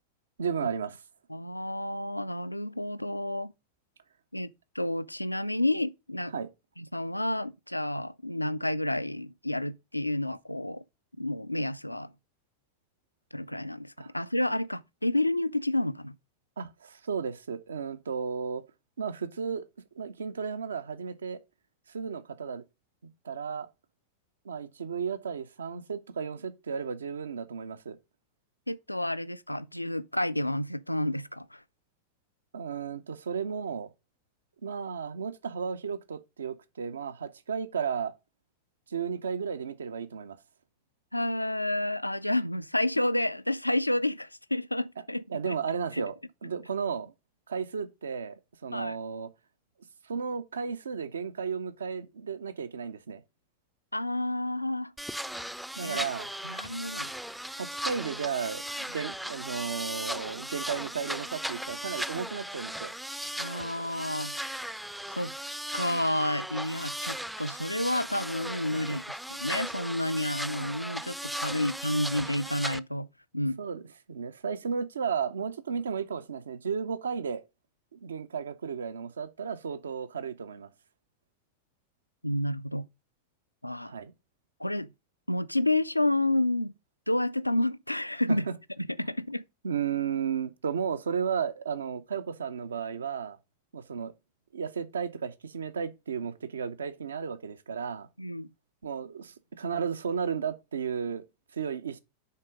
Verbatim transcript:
十分あります。ああ、なるほど。えっと、ちなみに、な、はい。さんは、じゃあ、何回ぐらいやるっていうのは、こう、もう目安はどれくらいなんですかね。あ、それはあれか。レベルによって違うのかな。あ、そうです。うーんと、まあ普通、まあ、筋トレはまだ始めてすぐの方だったら、まあいち部位あたりさんセットかよんセットやれば十分だと思います。セットはあれですか？ じゅっ 回でワンセットなんですか？うーんと、それも、まあもうちょっと幅を広くとってよくて、まあはちかいからじゅうにかいぐらいで見てればいいと思います。へー、あ、じゃあ、もう最小で、私最小で行かせていただきたいいや、でもあれなんですよ。で、この回数って、そはい。の、その回数で限界を迎えなきゃいけないんですね。あだから、はちかいでじゃあ、げん、あのー限界を迎えるのかって言ったらかなり重くなっちゃうんですよ。あ、えっと、うんちょっとそれは多分無理ですね。そんなにあの、もうちょっと軽い感じでいかないと。うん。そうですね。最初のうちはもうちょっと見てもいいかもしれないですね。じゅうごかいで限界が来るぐらいの重さだったら相当軽いと思います。なるほど。ああ、はい。これ、モチベーション、どうやって保ってるんですかね。うーんと、もうそれは、あの、佳代子さんの場合は、もうその、痩せたいとか引き締めたいっていう目的が具体的にあるわけですから、うん。もうす必ずそうなるんだっていう強い意志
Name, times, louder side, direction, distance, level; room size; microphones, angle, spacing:
voice 1, 0.4-1.0 6.3-6.5 14.0-14.1 16.6-18.6 19.0-19.7 20.0-21.4 21.9-22.6 23.2-23.7 24.4-28.0 32.5-33.9 34.6-38.1 38.9-40.4 45.3-46.1 46.4-47.1 47.5-49.3 50.0-53.2 55.8-56.3 57.5-62.9 68.7-69.0 71.4-71.6 73.6-73.8 74.1-77.4 77.9-80.7 83.8-84.1 88.3-88.4 89.6-93.4 93.7-94.1 94.5-98.1 98.8-101.3 101.5-102.0, right 6 dB, 70° right, 0.6 m, -34 dB
voice 2, 1.3-3.5 4.3-4.5 4.8-6.3 6.8-10.8 11.2-12.1 13.3-16.1 28.7-31.6 41.1-45.6 45.9-46.0 48.7-49.0 53.9-54.9 55.8-56.1 56.4-57.1 63.4-64.4 65.1-65.3 65.7-69.0 69.3-73.1 73.3-73.6 82.2-82.9 83.6-83.9 84.6-84.9 85.3-86.7 87.1-88.5 88.8-89.4 98.2-98.5, left 1 dB, 85° left, 0.4 m, -30 dB
sound 1, 55.0-72.8, equal, ahead, 0.4 m, -37 dB
9.7 x 3.9 x 5.1 m
figure-of-eight pair, 90°, 0 cm